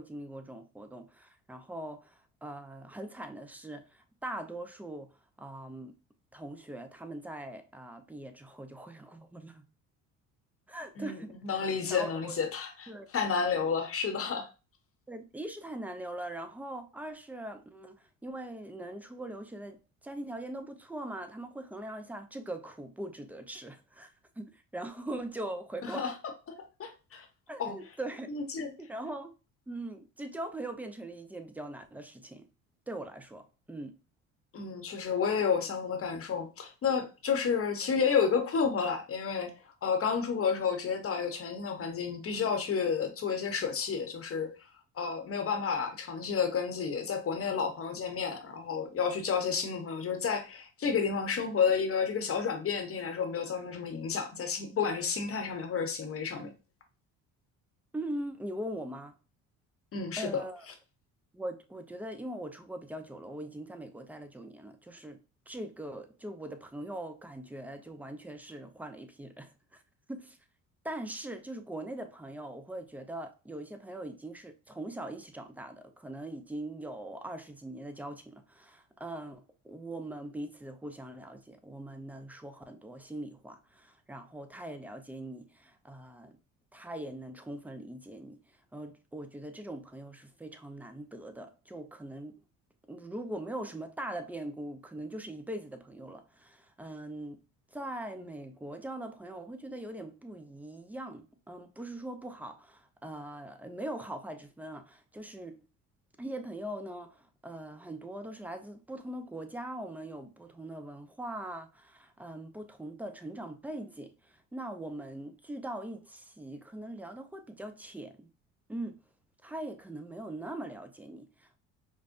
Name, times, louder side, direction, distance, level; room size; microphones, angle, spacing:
voice 1, 0.0-5.1 5.4-5.9 6.3-9.6 10.7-11.4 11.9-12.4 12.9-13.1 15.1-26.1 27.5-28.3 28.8-29.3 29.7-32.5 32.9-34.0 35.3-35.6 57.9-59.1 60.2-60.7 61.3-65.2 65.5-69.8 70.1-70.4 70.8-86.4 86.7-88.4 88.7-92.4 92.9-97.4 97.7-105.6 106.2-118.3 118.7-119.0 119.4-121.6, right 1 dB, 5° right, 0.4 m, -41 dB
voice 2, 11.4-14.5 25.9-26.1 26.5-27.2 27.6-27.7 28.3-28.7 34.5-39.5 39.8-44.5 45.0-56.5 59.9-60.4, left 6 dB, 40° left, 0.9 m, -31 dB
5.1 x 2.1 x 2.5 m
cardioid pair, 95°, 37 cm